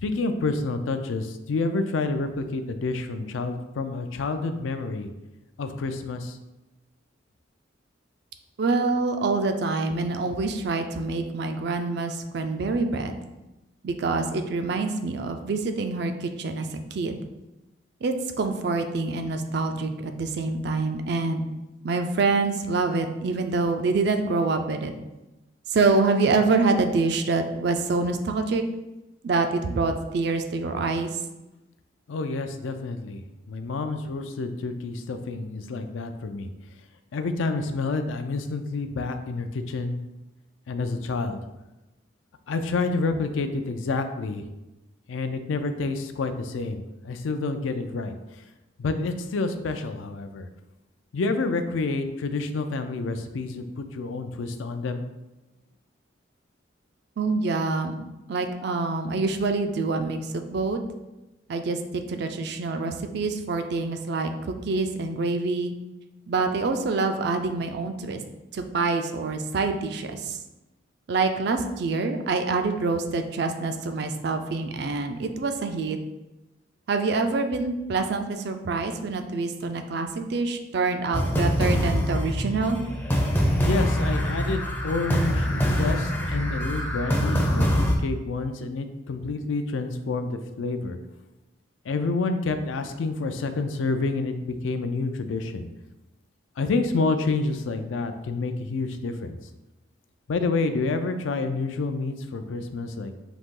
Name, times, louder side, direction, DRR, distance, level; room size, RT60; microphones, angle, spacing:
voice 1, 0.0-5.1 5.6-6.4 32.1-36.5 37.1-40.0 40.7-41.4 42.5-44.4 45.1-48.1 48.8-50.5 51.1-55.0 83.6-91.0 91.8-95.7 96.6-99.4 100.3-103.2, left 3 dB, 80° left, 8 dB, 0.4 m, -28 dB
voice 2, 8.6-13.2 13.8-17.2 18.0-21.4 21.8-24.9 25.7-28.6 29.2-31.1 57.2-58.0 58.3-60.8 61.5-65.7 66.3-68.2 68.5-70.4 71.1-76.0 76.9-82.8, right 3 dB, 55° right, 7 dB, 0.4 m, -26 dB
sound 1, 81.1-88.0, equal, 10° left, 0.4 m, -24 dB
4.0 x 2.9 x 3.7 m, 1.0 s
head